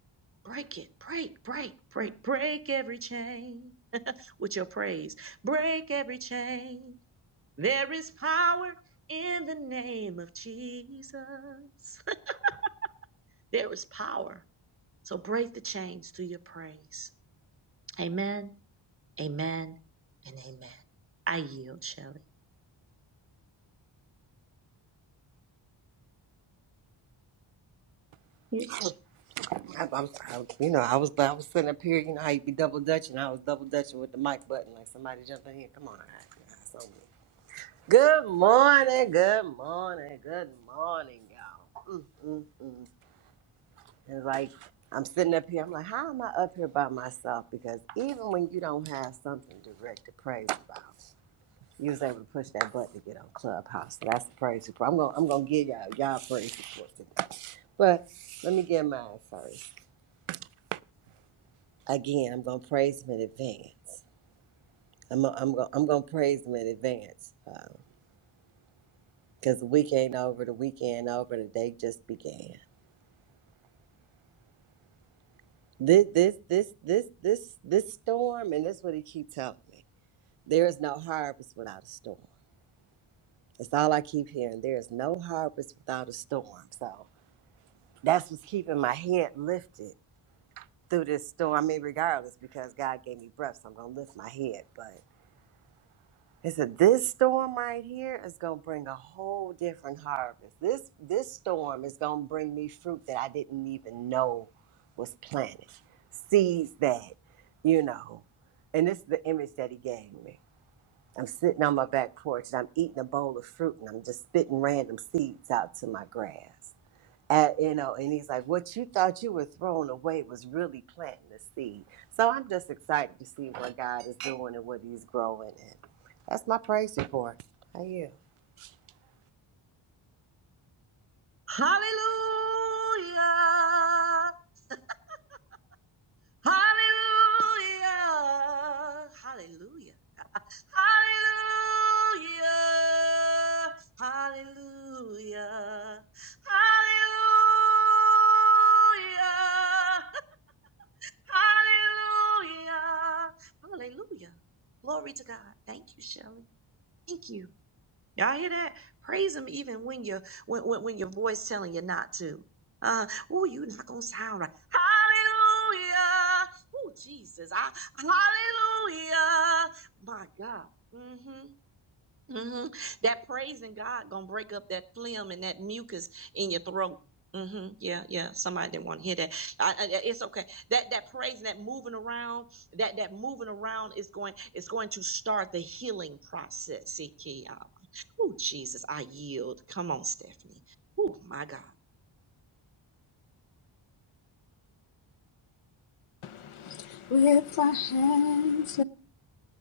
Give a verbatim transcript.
Break it, break, break, break, break every chain with your praise. Break every chain. There is power in the name of Jesus. There is power. So break the chains through your praise. Amen, amen, and amen. I yield, Shelley. I, I, I, you know, I was I was sitting up here. You know how you be double dutching. I was double dutching with the mic button, like somebody jumping in here. Come on, so good morning, good morning, good morning, y'all. Mm, mm, mm. It's like I'm sitting up here. I'm like, how am I up here by myself? Because even when you don't have something direct to praise about, you was able to push that button to get on Clubhouse. So that's the praise report. I'm gonna I'm gonna give y'all y'all praise report today. But let me get mine first. Again, I'm gonna praise him in advance. I'm gonna, I'm gonna, I'm gonna praise him in advance because um, the week ain't over, the weekend over, the day just began. This this this this this this storm, and that's what he keeps telling me. There is no harvest without a storm. That's all I keep hearing. There is no harvest without a storm. So that's what's keeping my head lifted through this storm. I mean, regardless, because God gave me breath, so I'm going to lift my head. But it said this storm right here is going to bring a whole different harvest. This this storm is going to bring me fruit that I didn't even know was planted. Seeds that, you know, and this is the image that he gave me. I'm sitting on my back porch and I'm eating a bowl of fruit and I'm just spitting random seeds out to my grass. And, you know, and he's like, what you thought you were throwing away was really planting a seed. So I'm just excited to see what God is doing and what he's growing in. That's my praise report. How are you? Hallelujah. Hallelujah. Hallelujah. Hallelujah. Hallelujah. Hallelujah. Hallelujah. Hallelujah. Glory to God. Thank you, Shelley. Thank you. Y'all hear that? Praise him even when you when, when, when your voice telling you not to. Uh, oh, you not gonna sound right. Hallelujah. Oh, Jesus. I, hallelujah. My God. Mm-hmm. Mm-hmm. That praising God gonna break up that phlegm and that mucus in your throat. Mm-hmm. Yeah, yeah. Somebody didn't want to hear that. I, I, it's okay. That that praising, that moving around, that that moving around is going is going to start the healing process. Oh, Jesus, I yield. Come on, Stephanie. Oh, my God. With my hands up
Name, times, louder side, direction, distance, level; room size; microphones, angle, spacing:
voice 1, 0.4-7.0 7.6-8.8 9.1-12.7 13.5-14.4 15.1-17.1 18.0-18.5 19.2-19.8 20.2-20.8 21.3-22.1 28.5-28.7 131.5-134.3 134.7-134.8 135.1-135.2 136.4-139.9 140.5-150.2 151.0-154.3 154.8-156.5 157.1-157.5 158.2-162.4 162.8-171.5 172.3-177.0 177.3-187.6 187.9-190.5 191.0-191.7, right 4 dB, 25° right, 0.7 m, -29 dB
voice 2, 29.4-36.2 36.7-36.9 37.5-42.9 44.1-50.0 50.2-50.9 51.8-56.9 57.2-59.7 60.3-60.4 60.7-60.8 61.9-63.7 65.1-67.1 67.5-67.6 69.4-72.6 75.8-79.5 80.5-82.2 83.6-87.0 88.0-89.9 90.6-90.7 90.9-95.0 96.4-100.3 100.6-104.5 105.0-105.6 106.3-107.1 107.6-108.2 108.7-110.4 111.2-116.5 117.3-121.2 121.6-125.7 126.3-127.3 127.7-128.1 128.6-128.7, right 14 dB, 85° right, 0.6 m, -29 dB
voice 3, 196.6-198.8, left 6 dB, 75° left, 0.9 m, -25 dB
19.0 x 7.7 x 5.0 m
wide cardioid pair, 115°, 50 cm